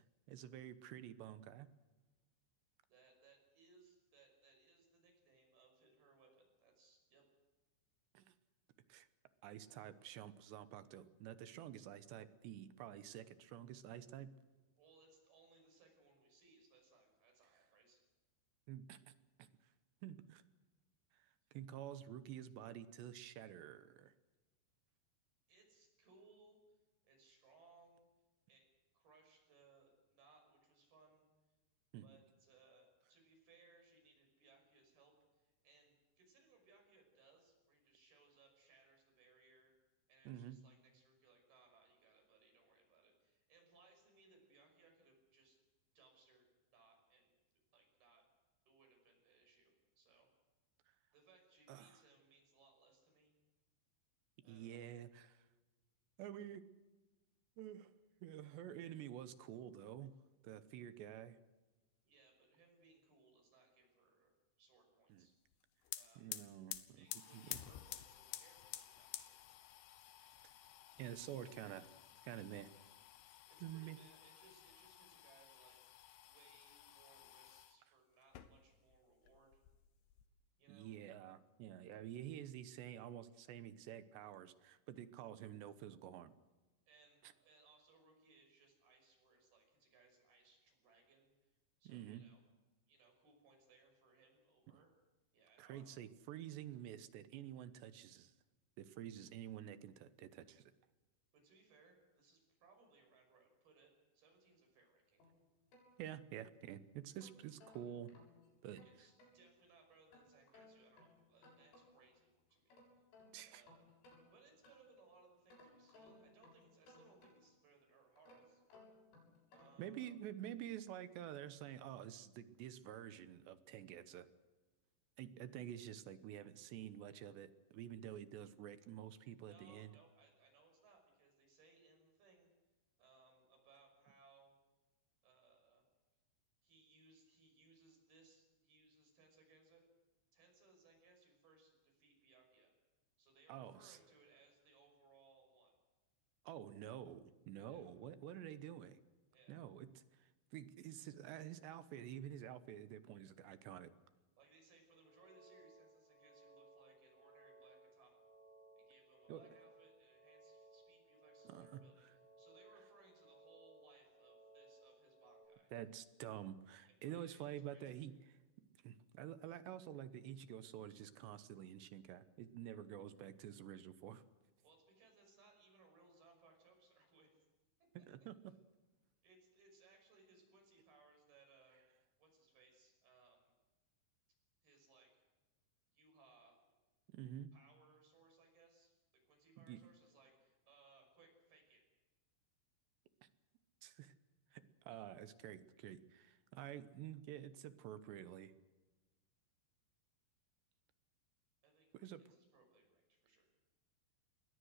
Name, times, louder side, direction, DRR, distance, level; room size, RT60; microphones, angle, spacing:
voice 1, 0.3-1.7 8.1-8.4 8.9-9.1 9.4-14.3 18.7-19.1 19.4-19.5 20.0-20.4 21.1-21.3 21.5-24.1 31.9-32.1 40.3-40.6 51.7-51.9 54.5-55.5 56.2-56.6 57.6-57.9 58.2-60.1 60.4-61.4 65.1-65.3 66.2-66.8 67.3-67.6 71.0-71.9 72.2-72.7 73.6-74.0 80.7-86.4 87.2-87.3 91.9-92.2 95.6-98.3 98.8-100.7 106.0-108.1 108.6-108.8 113.3-113.6 119.8-124.3 125.2-129.9 143.5-144.0 146.4-149.0 149.5-153.9 159.3-159.4 161.4-162.1 165.7-168.4 168.8-174.2 177.9-178.5 187.1-187.5 189.6-189.8 193.2-193.3 193.8-194.1 194.5-198.5 201.9-202.2, right 11 dB, 75° right, 13 dB, 2.9 m, -50 dB
voice 2, 2.9-7.3 14.8-18.0 25.5-26.8 27.0-28.1 28.5-28.7 28.9-31.3 32.0-39.7 40.1-45.6 46.0-47.3 47.7-48.2 48.7-50.3 51.1-53.3 54.4-54.9 62.1-65.3 66.0-66.3 67.0-69.4 73.5-79.6 80.6-80.9 86.9-91.5 91.8-92.4 92.9-94.9 95.3-95.9 101.3-105.2 108.8-113.0 113.5-113.9 114.3-118.6 119.5-120.2 129.4-132.5 133.0-134.5 135.2-135.8 136.6-139.9 140.3-142.7 143.2-145.7 147.7-147.9 149.3-149.6 154.4-158.2 158.8-162.1 162.4-165.7 166.9-168.0 174.6-177.5 178.0-178.3 179.2-181.8 182.2-183.5 184.6-185.2 185.9-186.8 187.5-188.9 189.3-191.8 201.6-203.5, right 4 dB, 50° right, 4 dB, 7.5 m, -68 dB
sound 1, 65.5-65.6 65.8-77.8 78.2-79.0 79.3-80.3, left 12 dB, 70° left, 2.9 m, -53 dB
sound 2, 105.2-106.5 107.0-109.4 110.1-112.1 112.5-115.0 115.5-117.7 118.2-119.9, left 2 dB, 85° left, 10.0 m, -65 dB
sound 3, 154.9-165.4, right 2 dB, 50° left, 8.8 m, -65 dB
28.0 x 21.0 x 6.5 m, 1.2 s
omnidirectional pair, 5.6 m